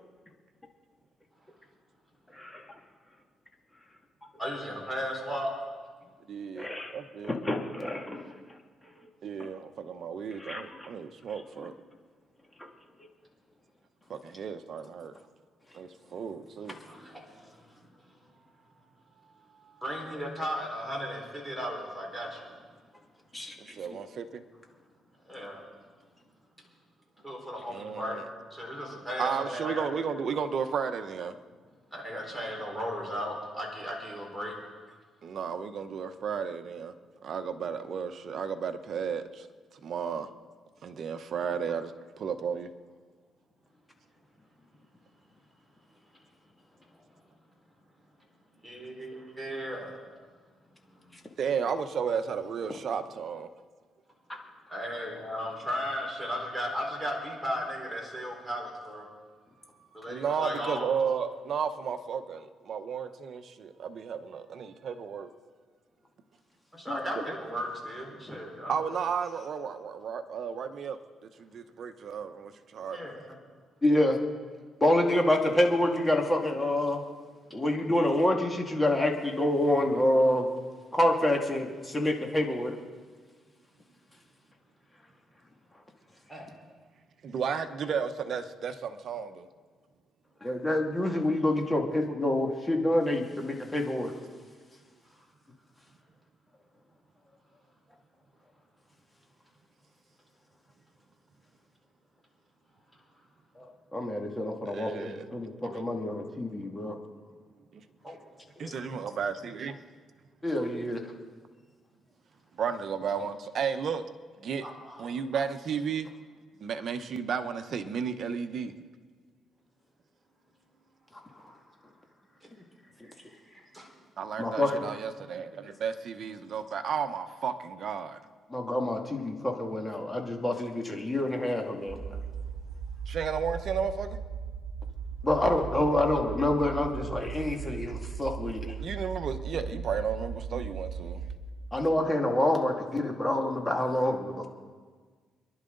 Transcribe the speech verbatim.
Allez-y, après, soit. Yeah, yeah. Yeah, I'm fucking my weed. I need to smoke for it. Fucking head starting to hurt. It's food, too. Bring me the car at one hundred fifty dollars. I got you. You said one hundred fifty dollars? Yeah. Do it for the home party. So it's just a pass. Uh, shit, we gonna we gonna do we gonna do it Friday then. I ain't gotta change no rotors out. I give I give you a break. Nah, we gonna do it Friday then. I go by the well shit. I go by the patch tomorrow, and then Friday I just pull up on you. Yeah. Damn, I wish your ass had a real shop, Tom. Hey, I'm trying shit. I just got I just got beat by a nigga that sell pallets, bro. No, nah, because uh, nah, for my fucking my warranty and shit, I be having a, I need paperwork. Sure, I got paperwork still. Shit. I would not uh, write me up that you did the break job and what you charged. Yeah. yeah. The only thing about the paperwork, you gotta fucking uh. When you're doing a warranty shit, you gotta actually go on uh, Carfax and submit the paperwork. Do I have to do that or something? That's, that's something Tom do. That, that, usually when you go get your, paper, your shit done, they submit the paperwork. I'm mad as hell for the walk. I'm fucking money on the T V, bro. You said you want to go buy a T V? Hell yeah. Bro, I need to go buy one. So, hey, look, get when you buy the T V, ma- make sure you buy one that say mini L E D. I learned my that fucking, shit out yesterday. The best T Vs to go buy. Oh my fucking god. My god, my T V fucking went out. I just bought this bitch a year and a half ago. She ain't got no warranty on that motherfucker? Bro, I don't know, I don't remember, and I'm just like, ain't finna even fuck with it. You remember, yeah, you probably don't remember what store you went to. I know I came to Walmart to get it, but I don't remember how long ago.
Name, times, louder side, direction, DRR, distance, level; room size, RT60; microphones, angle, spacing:
voice 1, 2.3-2.7 6.5-6.9 7.2-8.4 10.4-10.9 11.6-11.7 12.6-12.7 23.3-23.5 54.3-54.4 55.0-55.1 66.9-67.0 68.3-68.4 73.8-74.2 74.8-77.0 77.5-80.5 80.9-82.7 90.4-94.1 103.6-103.7 103.9-107.0 110.4-111.1 121.4-121.5 123.0-123.1 124.4-124.8 128.5-132.0 135.2-138.7 141.7-144.5, left 1 dB, 15° left, 2 dB, 2.3 m, -27 dB
voice 2, 4.4-5.5 16.6-17.8 19.8-22.5 25.3-25.6 27.2-28.2 28.5-29.9 31.9-34.6 48.6-50.0 50.9-51.1 54.7-59.1 59.9-60.9 66.7-68.9 72.9-73.4 86.3-86.5 108.0-108.2 108.6-108.7 114.6-115.0 123.0-123.1 123.4-123.9, equal, ahead, -2 dB, 4.8 m, -36 dB
voice 3, 6.3-7.3 9.2-11.7 14.1-15.1 15.7-16.8 23.6-24.4 27.7-28.3 29.2-31.4 35.2-36.9 37.2-39.5 39.8-40.3 40.8-41.9 42.2-42.7 51.4-53.5 60.0-65.3 68.7-71.0 71.4-73.1 87.2-89.5 104.7-105.3 105.6-105.8 107.7-107.8 108.6-109.8 112.6-114.0 114.4-114.6 115.0-116.1 116.6-118.8 124.2-128.2 133.1-134.2 138.8-141.2, right 6 dB, 60° right, 9 dB, 0.9 m, -33 dB
sound 1, 131.9-141.4, right 6 dB, 30° right, 2.5 m, -38 dB
26.5 x 11.5 x 3.9 m, 1.5 s
cardioid pair, 90°, 0 cm